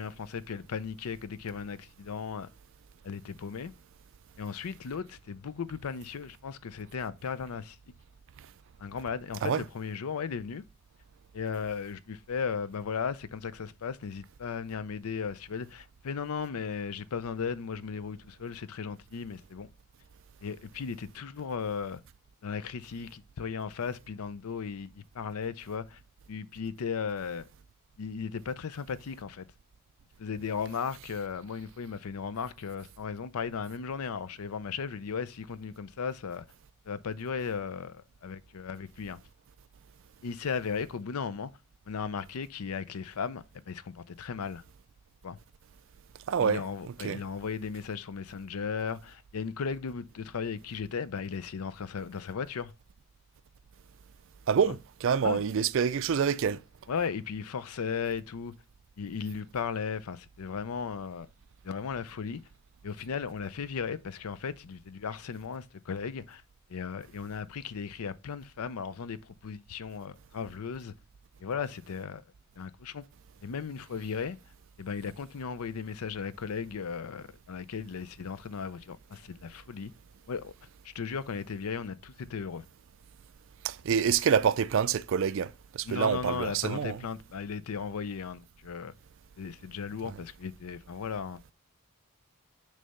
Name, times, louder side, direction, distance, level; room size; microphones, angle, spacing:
voice 1, 0.0-2.5 3.0-3.7 4.4-7.8 8.8-10.6 11.3-19.7 20.4-22.0 22.4-26.0 26.3-27.5 28.0-29.5 30.2-36.4 36.9-39.2 40.2-41.5 41.9-44.6 45.2-45.4 46.4-52.7 54.7-54.8 55.2-55.4 56.9-58.5 59.0-61.3 61.6-62.4 62.8-66.4 66.7-70.9 71.4-72.2 72.6-73.0 73.4-74.4 74.8-79.9 80.3-80.5 80.8-82.7 85.9-88.9 89.4-91.5, left 6 dB, 85° left, 0.5 m, -36 dB
voice 2, 46.3-46.6 47.0-47.2 54.5-56.6 83.6-87.0 90.0-90.2, right 7 dB, 60° right, 0.3 m, -27 dB
6.5 x 3.4 x 5.3 m
head